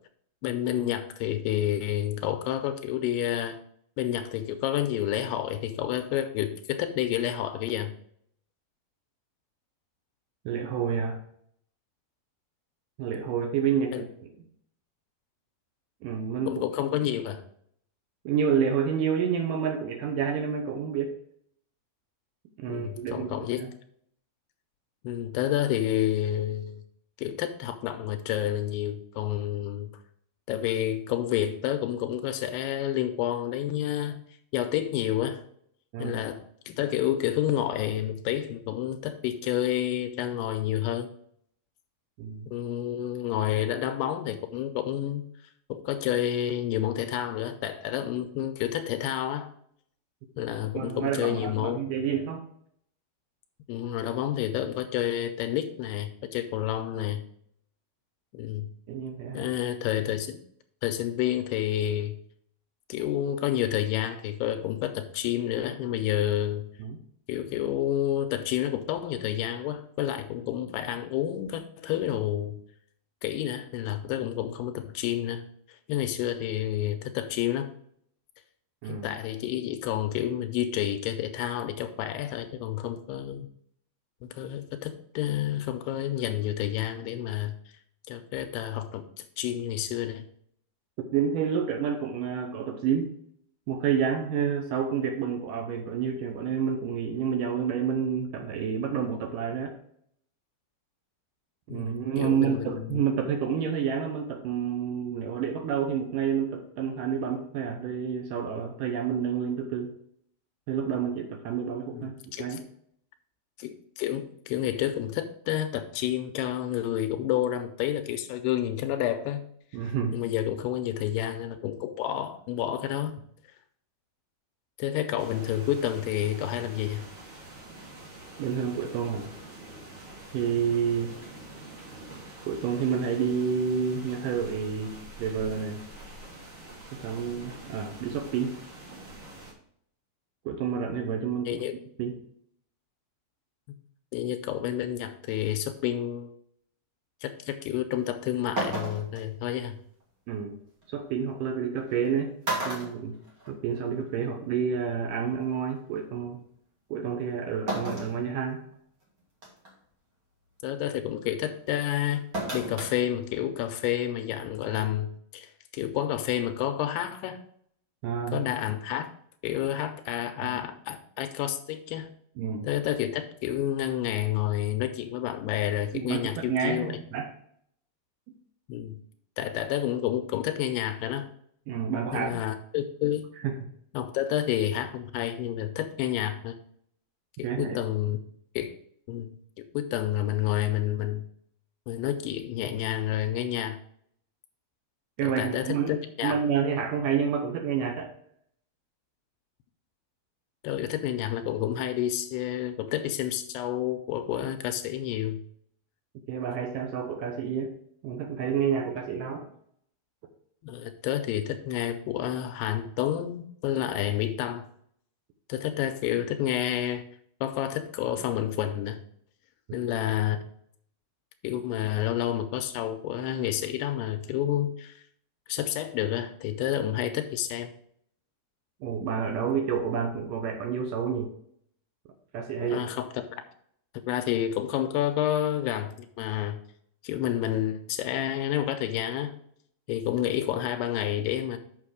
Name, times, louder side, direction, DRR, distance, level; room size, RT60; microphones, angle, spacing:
voice 1, 0.4-3.6 4.0-7.9 13.9-14.0 16.5-17.4 22.7-23.6 25.0-26.8 27.2-29.9 30.5-34.2 34.5-35.4 36.0-41.1 42.5-45.3 45.7-49.5 50.4-51.8 53.7-57.2 58.3-58.7 59.3-60.4 60.8-62.2 62.9-66.7 67.3-72.6 73.2-75.4 75.9-77.7 78.8-83.5 84.2-87.6 88.1-89.0 89.4-90.3 101.7-103.0 111.9-112.6 113.6-119.4 119.8-123.1 124.8-127.0 141.5-141.7 144.1-146.3 147.2-149.8 160.6-162.2 162.5-167.4 168.3-169.1 169.4-172.1 172.6-177.0 178.7-179.0 179.4-181.3 182.1-183.2 183.9-186.6 187.4-188.2 188.6-188.7 189.1-191.2 191.9-193.8 195.2-196.4 200.6-205.4 210.6-214.7 215.5-217.0 217.4-219.0 219.7-220.4 221.4-225.0 225.5-227.7 232.6-233.3 233.9-236.6 237.0-239.3 239.9-241.6, left 12 dB, 85° left, 7 dB, 2.6 m, -29 dB
voice 2, 10.5-11.2 13.0-14.1 16.0-16.5 18.3-21.1 22.6-23.3 23.6-23.7 35.9-36.2 42.2-42.5 50.7-52.4 57.0-57.1 58.9-59.5 66.8-67.0 78.8-79.1 91.1-93.1 93.7-99.7 101.7-109.9 110.7-112.1 112.4-112.6 119.7-120.2 128.4-129.3 130.3-131.2 132.5-135.8 136.9-138.6 140.5-141.6 142.0-142.2 150.3-150.6 150.9-152.3 152.6-153.2 153.5-156.4 156.9-158.6 168.0-168.4 172.4-172.7 175.9-177.3 181.7-182.4 183.4-183.6 187.4-187.8 195.2-198.1 206.3-207.7 208.0-209.5 219.7-219.8 228.8-231.3 232.3-232.8, right 7 dB, 75° right, 4 dB, 2.0 m, -29 dB
sound 1, 125.2-139.5, right 2 dB, 25° right, 2.5 m, -46 dB
sound 2, 148.0-148.1 148.6-149.2 150.8-150.9 151.9-152.1 152.4-153.8 154.2-154.3 155.5-155.6 157.7-158.2 158.7-158.8 159.4-159.7 162.3-162.9 163.3-163.4, right 1 dB, 50° right, 1.1 m, -32 dB
7.3 x 5.9 x 4.9 m, 0.67 s
omnidirectional pair, 4.6 m